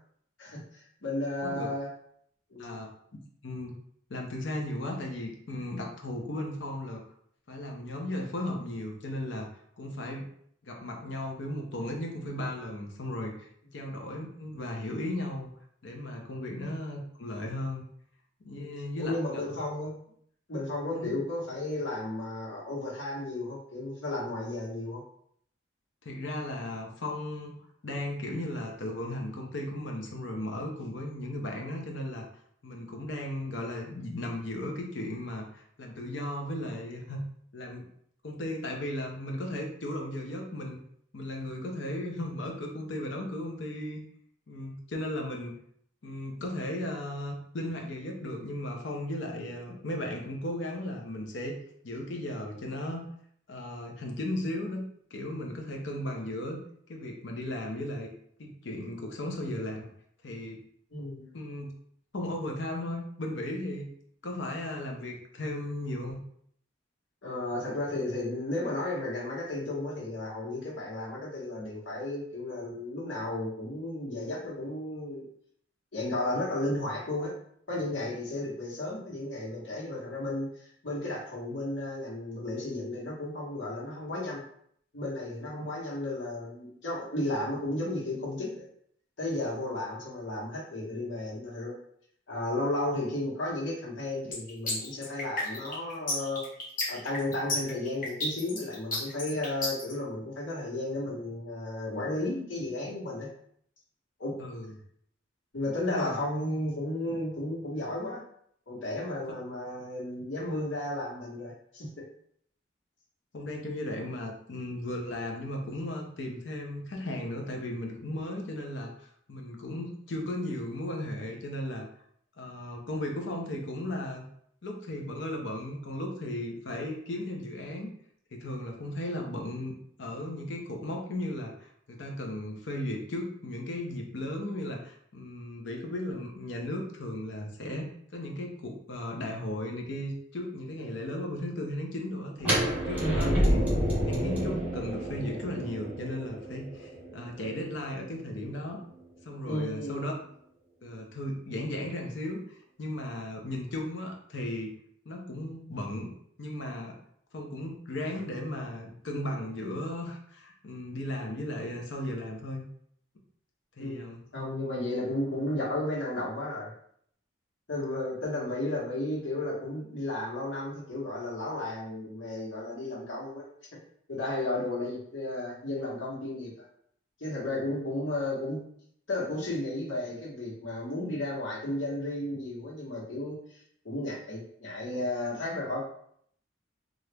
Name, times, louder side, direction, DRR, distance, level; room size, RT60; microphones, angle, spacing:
voice 1, 0.4-1.9 2.5-2.7 18.5-18.7 19.0-20.0 20.5-25.0 60.9-61.3 67.2-75.2 75.9-77.4 77.7-84.4 84.9-88.6 89.2-91.8 92.3-96.5 96.9-103.3 104.2-104.4 105.5-108.2 108.7-111.9 142.9-143.4 149.4-150.0 163.8-164.1 164.3-166.7 167.7-173.4 173.7-173.8 174.1-176.7 177.2-178.6 179.1-183.4 183.8-185.8, left 1 dB, 90° left, -4 dB, 1.2 m, -33 dB
voice 2, 2.6-2.9 3.4-3.7 4.1-7.0 7.5-9.5 9.8-10.2 10.6-15.5 15.8-17.8 18.4-19.1 19.5-19.6 20.9-21.2 26.0-27.5 27.8-32.3 32.6-37.2 37.5-37.9 38.2-40.8 41.1-44.0 44.5-45.5 46.0-51.5 51.8-53.0 53.5-54.9 55.1-56.6 56.9-58.1 58.4-59.9 60.2-60.6 61.3-61.7 62.1-63.9 64.2-66.2 104.4-104.7 105.9-106.2 113.3-121.9 122.4-124.2 124.6-127.9 128.3-143.6 144.1-148.8 149.2-150.1 150.8-154.7 155.1-156.1 156.4-156.9 157.3-162.6 163.8-164.2, left 1 dB, 70° left, 1 dB, 0.6 m, -36 dB
sound 1, 94.3-99.9, left 2 dB, 45° left, 0.9 m, -32 dB
sound 2, 142.4-148.2, equal, 10° right, 1.1 m, -29 dB
2.9 x 2.4 x 3.3 m, 0.66 s
head